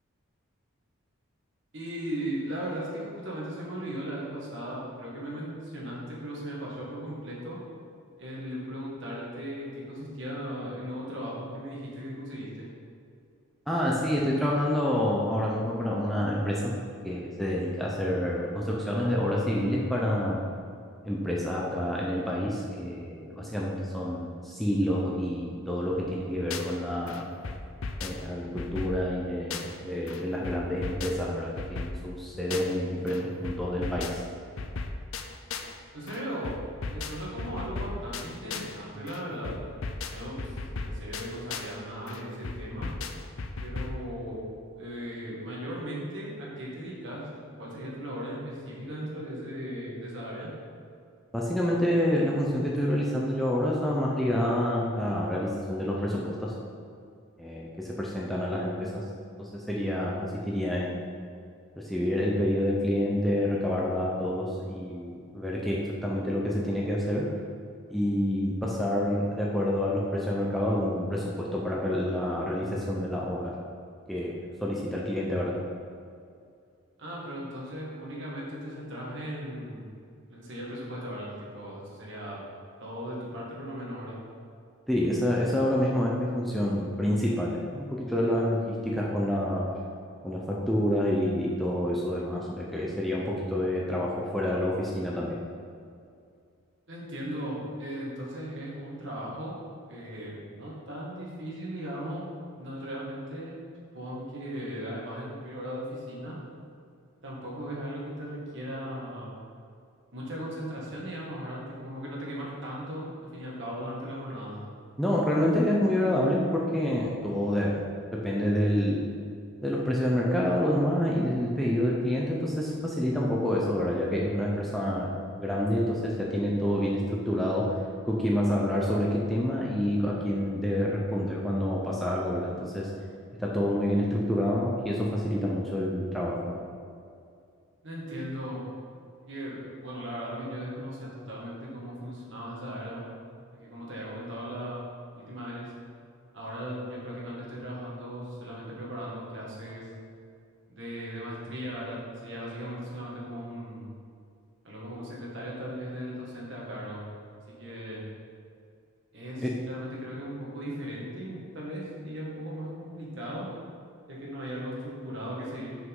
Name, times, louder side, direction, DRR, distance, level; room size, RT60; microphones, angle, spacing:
voice 1, 1.7-7.6 8.2-12.7 35.9-36.6 36.9-39.6 40.1-42.9 43.6-44.5 44.8-47.3 47.6-50.5 77.0-79.8 80.3-82.4 82.8-84.2 96.9-99.6 99.9-102.3 102.5-103.5 103.9-106.4 107.2-109.3 110.1-114.6 137.8-138.6 139.2-143.0 143.5-144.8 145.1-145.7 146.3-149.9 150.7-153.9 154.6-157.0 157.5-158.0 159.1-163.5 164.1-165.8, equal, 55° right, -5 dB, 2.0 m, -37 dB
voice 2, 13.7-16.7 17.0-20.4 21.1-27.3 28.0-34.2 51.3-56.5 57.4-59.0 59.4-61.1 61.8-67.2 67.9-73.6 74.1-74.3 74.6-75.5 84.9-89.7 90.2-95.4 115.0-117.8 118.1-119.0 119.6-127.6 128.1-132.9 133.4-136.6 159.4-159.5, left 1 dB, ahead, -5 dB, 0.7 m, -28 dB
sound 1, 26.0-26.8 27.1-29.8 30.1-32.8 33.1-35.8 36.1-38.8 39.1-41.8 42.1-44.0, left 3 dB, 70° left, 0.5 m, -37 dB
6.2 x 5.6 x 5.5 m, 2.3 s
head